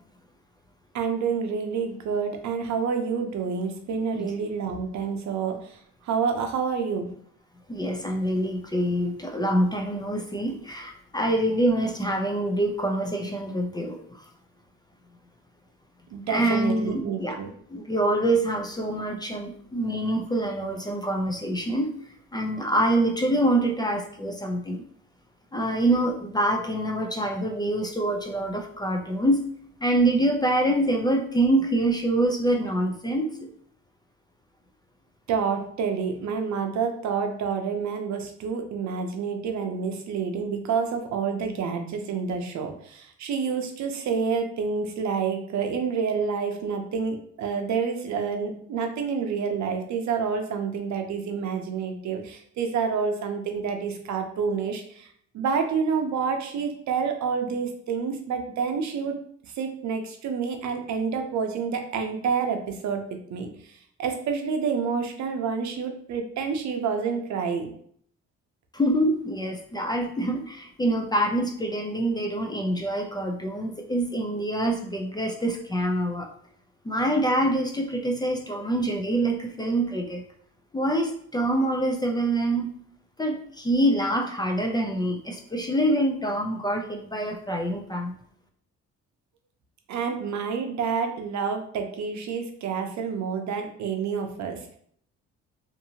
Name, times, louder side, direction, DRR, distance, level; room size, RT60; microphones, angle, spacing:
voice 1, 0.9-7.1 16.1-17.5 35.3-55.1 55.3-59.2 59.6-63.0 63.3-67.7 89.9-94.8, right 6 dB, 70° right, 4 dB, 0.6 m, -28 dB
voice 2, 7.7-14.0 16.3-17.4 17.7-21.9 22.3-24.8 25.5-29.4 29.8-33.5 68.7-76.3 76.8-80.2 80.7-82.7 83.2-88.1, right 1 dB, 15° left, 3 dB, 0.4 m, -25 dB
2.7 x 2.6 x 2.7 m, 0.62 s
cardioid pair, 90°, 30 cm